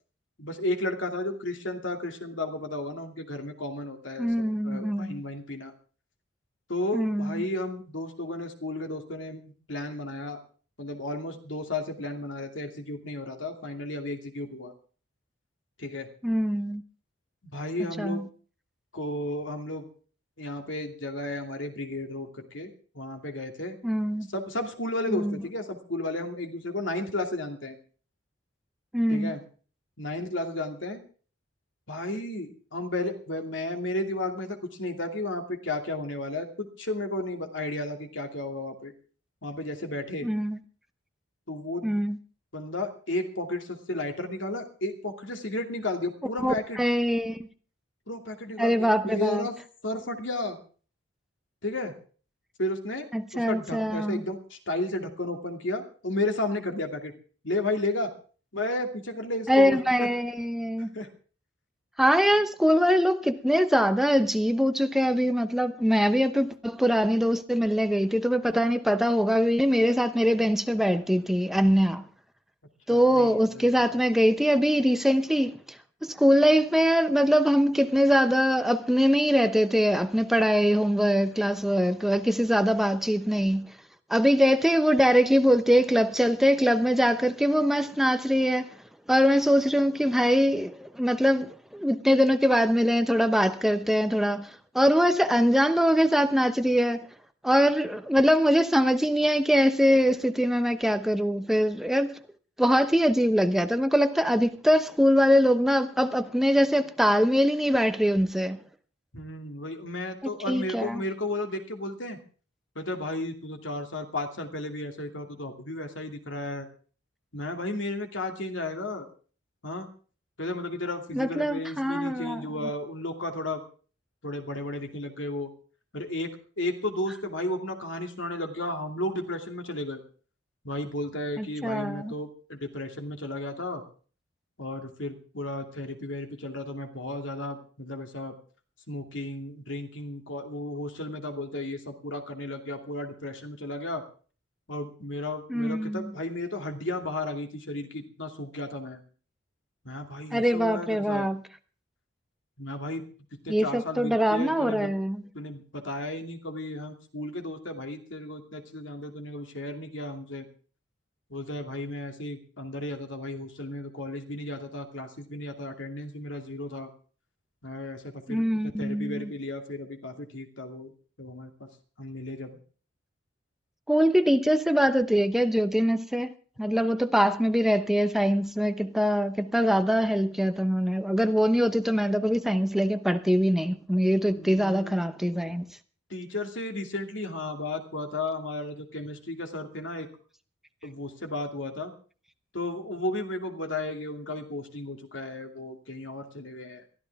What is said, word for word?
बस एक लड़का था जो क्रिश्चियन था। क्रिश्चियन तो आपको पता होगा ना, उनके घर में कॉमन होता है सब हम्म हम्म वाइन वाइन पीना। तो हम्म भाई हम दोस्त लोगों ने, स्कूल के दोस्तों ने प्लान बनाया। मतलब ऑलमोस्ट दो साल से प्लान बना रहे थे, एग्जीक्यूट नहीं हो रहा था, फाइनली अभी एग्जीक्यूट हुआ। ठीक है हम्म। भाई, हम अच्छा। लोग को हम लोग यहाँ पे जगह है हमारे, ब्रिगेड रोड करके, वहां पे गए थे। हम्म सब सब स्कूल वाले दोस्त थे, हम्म ठीक है, सब स्कूल वाले, हम एक दूसरे को नाइन्थ क्लास से जानते हैं। ठीक हम्म है, नाइन्थ क्लास से जानते हैं भाई। हम पहले वे- मैं मेरे दिमाग में ऐसा कुछ नहीं था कि वहाँ पे क्या क्या होने वाला है, कुछ मेरे को नहीं आइडिया था कि क्या क्या होगा वहाँ पे। वहाँ पे जैसे बैठे, हम्म तो वो हम्म। बंदा एक पॉकेट से उससे लाइटर निकाला, एक पॉकेट से सिगरेट निकाल दिया, पूरा ओ पैकेट, भाई। पूरा पैकेट निकाल अरे दिया, बाप रे मेरा बाप। सर फट गया। ठीक है, फिर उसने अच्छा उसका अच्छा। ढक ऐसे एकदम स्टाइल से ढक्कन ओपन किया और मेरे सामने कर दिया पैकेट। ले भाई, लेगा? मैं पीछे कर ले इसको। अरे भाई। हाँ यार, स्कूल वाले लोग कितने ज्यादा अजीब हो चुके हैं अभी। मतलब मैं भी अपने बहुत पुरानी दोस्त से मिलने गई थी, तुम्हें पता नहीं पता होगा भी नहीं, मेरे साथ मेरे बेंच पे बैठती थी अन्या। तो अच्छा, नहीं मुझे उसके नहीं साथ पता। मैं गई थी अभी रिसेंटली। स्कूल लाइफ में यार मतलब हम कितने ज्यादा अपने में ही रहते थे, अपने पढ़ाई होमवर्क क्लास वर्क, किसी से ज्यादा बातचीत नहीं। अभी गए थे, वो डायरेक्टली बोलती है क्लब चलते हैं, क्लब में जाकर के वो मस्त नाच रही है। और मैं सोच रही हूँ कि भाई मतलब इतने दिनों के बाद मिले हैं, थोड़ा बात करते हैं थोड़ा। और वो ऐसे अनजान लोगों के साथ नाच रही है। और मतलब मुझे समझ ही नहीं आया कि ऐसे स्थिति में मैं क्या करूं फिर यार। बहुत ही अजीब लग गया था। मेरे को लगता है अधिकतर स्कूल वाले लोग ना अब अब अपने जैसे अब तालमेल ही नहीं बैठ रही उनसे। हम्म वही मैं तो, और मेरे ठीक है। को मेरे को वो लोग देख के बोलते हैं, कहते हैं भाई तू तो चार साल पांच साल पहले भी ऐसा ही था, तू तो अभी भी वैसा ही दिख रहा है। मैं, भाई मेरे में क्या चेंज आएगा? हाँ, कहते मतलब कि तेरा फिजिकल मतलब अपीयरेंस भी नहीं चेंज हाँ। हुआ, उन लोग का थोड़ा थोड़े बड़े बड़े दिखने लग गए वो। फिर एक एक तो दोस्त है भाई, वो अपना कहानी सुनाने लग गया, हम लोग डिप्रेशन में चले गए। भाई बोलता है कि अच्छा। भाई मैं तो डिप्रेशन में चला गया था, और फिर पूरा थेरेपी वेरेपी चल रहा था, मैं बहुत ज़्यादा मतलब ऐसा स्मोकिंग ड्रिंकिंग, वो हॉस्टल में था, बोलता है ये सब पूरा करने लग गया, पूरा डिप्रेशन में चला गया। और मेरा मेरा कहता है, हम्म। भाई मेरे तो हड्डियां बाहर आ गई थी शरीर की, इतना सूख गया था मैं। मैं भाई ये अरे सब हुआ है बाप रे तेरे साथ? बाप। मैं भाई पिछले ये चार सब साल तो बीत गए, डरावना हो तूने रहा बत, है। तूने बताया ही नहीं कभी, हम स्कूल के दोस्त है भाई, तेरे को इतने अच्छे से जानते हैं, तूने कभी शेयर नहीं किया हमसे। बोलता है भाई मैं ऐसे ही अंदर ही जाता था भाई हॉस्टल में, तो कॉलेज भी नहीं जाता था, क्लासेस भी नहीं जाता, अटेंडेंस भी मेरा जीरो था। मैं ऐसा था, फिर उसने थेरेपी हम्म। वेरेपी लिया, फिर अभी काफी ठीक था वो, जब हमारे पास हम मिले जब। स्कूल की टीचर से बात होती है क्या, ज्योति मिस से? मतलब वो तो पास में भी रहती है, साइंस में कितना कितना ज्यादा हेल्प किया था उन्होंने। अगर वो नहीं होती तो मैं तो कभी साइंस लेके पढ़ती भी नहीं, मेरी तो इतनी ज्यादा खराब थी साइंस। टीचर से रिसेंटली हाँ बात हुआ था, हमारा जो केमिस्ट्री का सर थे ना एक, वो उससे बात हुआ था। तो वो भी मेरे को बताया कि उनका भी पोस्टिंग हो चुका है, वो कहीं और चले गए हैं।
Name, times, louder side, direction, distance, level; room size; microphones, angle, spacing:
voice 1, 0.4-4.3 4.6-5.7 6.7-9.4 9.7-10.4 10.8-14.7 15.8-16.1 17.5-18.2 18.9-19.9 20.4-23.8 24.3-27.8 29.1-29.4 30.0-31.0 31.9-38.9 39.4-40.3 41.5-42.0 42.5-46.8 48.1-49.5 49.8-50.6 51.6-51.9 52.6-53.1 53.3-57.1 57.4-58.1 58.5-60.1 60.9-61.1 72.9-73.7 109.1-112.2 112.8-116.7 117.3-119.1 119.6-119.9 120.4-123.6 124.2-125.5 125.9-130.0 130.6-133.8 134.6-138.3 138.9-144.0 144.7-149.0 149.8-151.3 152.6-153.0 153.4-154.9 155.3-160.5 161.3-166.9 167.6-170.9 171.2-171.7 172.0-172.6 184.3-185.0 186.1-190.1 190.8-191.9 192.5-196.9, left 2 dB, 75° left, 2.7 m, -33 dB
voice 2, 4.2-5.2 6.9-7.4 16.2-16.8 18.0-18.3 23.8-24.3 25.1-25.3 28.9-29.4 40.2-40.6 41.8-42.2 46.4-47.4 48.6-49.5 53.1-54.2 59.5-60.9 62.0-72.1 72.9-83.8 84.1-88.7 89.1-97.1 97.4-102.2 102.6-108.6 110.5-111.0 121.1-122.5 131.4-132.1 145.5-146.1 150.3-151.4 153.5-155.2 168.3-169.3 173.9-176.3 176.6-185.7, equal, ahead, 0.8 m, -23 dB
22.5 x 14.0 x 3.5 m
head